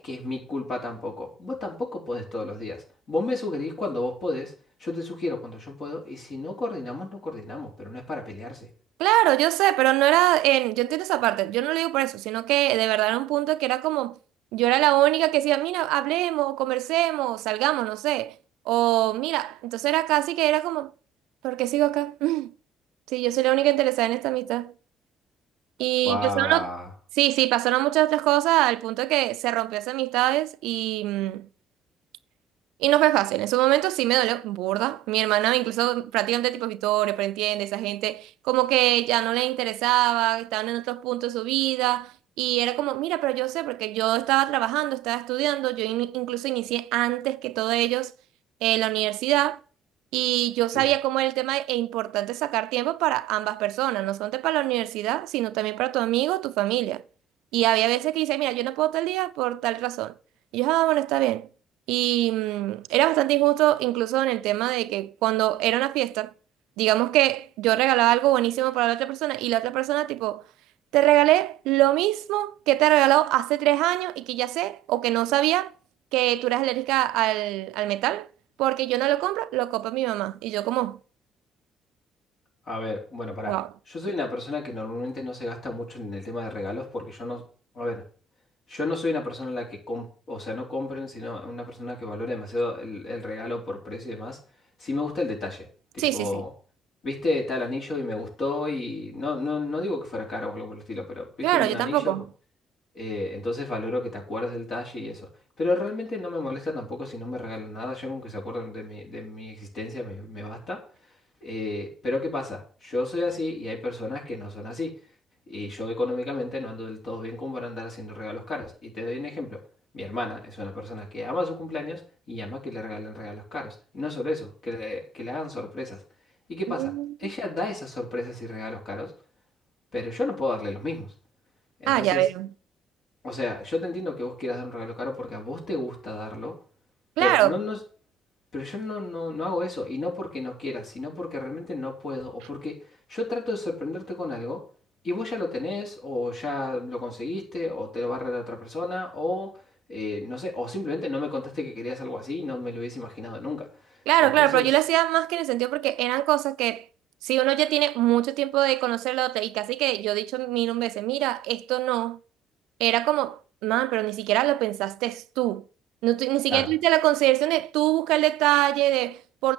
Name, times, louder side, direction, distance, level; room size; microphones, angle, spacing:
voice 1, 0.0-4.5 4.8-8.7 26.0-26.9 50.7-50.9 82.7-83.6 83.9-87.4 87.7-88.0 88.7-94.4 94.8-95.7 95.9-96.5 97.0-102.2 102.9-105.3 105.6-110.8 111.4-114.9 115.5-119.6 119.9-122.0 122.3-126.0 126.5-126.9 127.2-129.1 129.9-131.1 131.8-132.3 133.2-136.6 137.2-137.8 138.5-144.6 145.0-149.6 149.9-154.7 166.5-166.7, left 2 dB, 55° left, 4.5 m, -32 dB
voice 2, 9.0-14.1 14.5-18.3 18.7-20.9 21.4-22.5 23.1-24.7 25.8-26.7 27.2-31.5 32.8-42.1 42.4-48.1 48.6-49.6 50.1-57.0 57.5-60.1 60.5-61.5 61.9-66.3 66.8-70.4 70.9-75.7 76.1-78.3 78.6-81.0 83.5-83.7 96.0-96.4 101.4-102.2 126.7-127.1 131.9-132.5 137.2-137.5 154.1-156.8 157.2-162.2 162.8-165.6 166.0-169.5, right 16 dB, 80° right, 0.4 m, -23 dB
8.9 x 5.9 x 7.7 m
hypercardioid pair, 55°, 0 cm